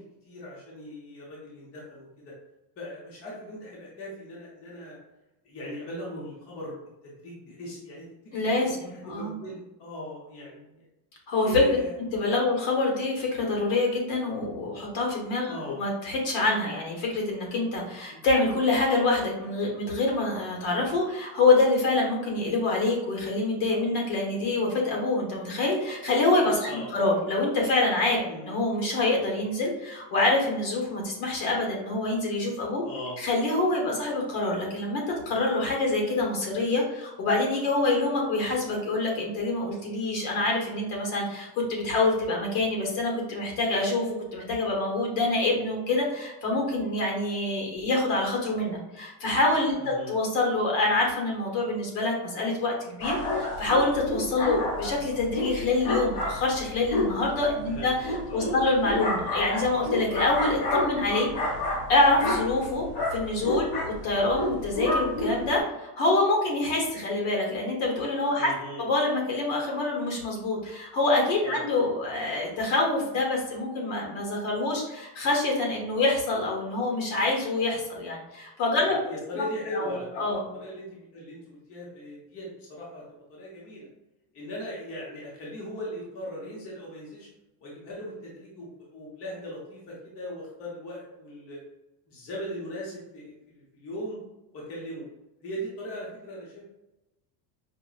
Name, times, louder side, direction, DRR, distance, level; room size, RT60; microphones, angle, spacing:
voice 1, 0.0-2.3 2.8-5.0 5.4-6.8 7.0-8.1 8.3-10.9 11.4-11.9 15.5-15.8 18.1-18.2 26.6-27.1 28.2-28.5 32.8-33.2 49.8-50.1 57.7-57.9 58.3-58.6 68.4-68.9 71.4-71.7 78.8-80.1 80.5-83.0 83.3-83.9 84.3-87.3 87.6-91.6 92.1-94.2 94.5-95.0 95.4-96.6, equal, 30° left, -5 dB, 0.7 m, -39 dB
voice 2, 8.3-9.3 11.3-11.8 12.1-32.8 33.2-61.3 61.9-62.9 63.1-68.5 68.8-79.0 79.3-79.4 79.7-80.4, left 2 dB, 65° left, -1 dB, 1.3 m, -26 dB
sound 1, 53.0-65.6, left 1 dB, 90° left, 1.3 m, -30 dB
5.0 x 2.1 x 2.3 m, 0.99 s
cardioid pair, 170°, 49 cm